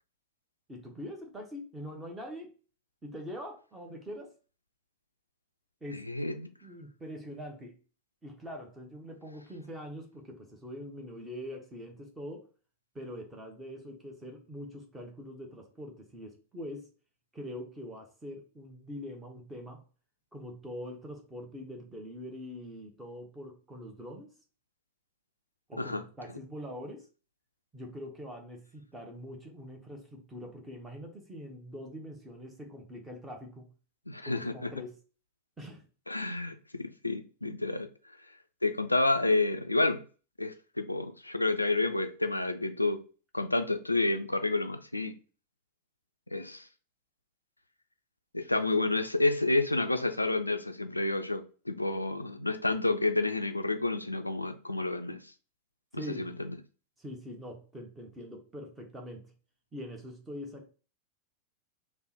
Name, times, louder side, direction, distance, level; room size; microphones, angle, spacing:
voice 1, 0.7-2.5 3.0-4.4 5.8-6.1 6.6-7.8 8.2-12.5 12.9-16.9 17.3-19.8 20.3-24.3 25.7-27.1 27.7-33.7 34.2-35.0 35.6-35.8 55.9-56.3 57.0-59.3 59.7-60.7, equal, 10° right, 0.9 m, -43 dB
voice 2, 5.9-6.5 25.8-26.0 34.1-34.7 36.1-37.9 38.6-40.0 40.4-43.0 43.3-45.2 46.3-46.6 48.3-55.2 55.9-56.5, left 2 dB, 85° left, 0.3 m, -29 dB
3.4 x 2.0 x 4.2 m
figure-of-eight pair, 90°, 0 cm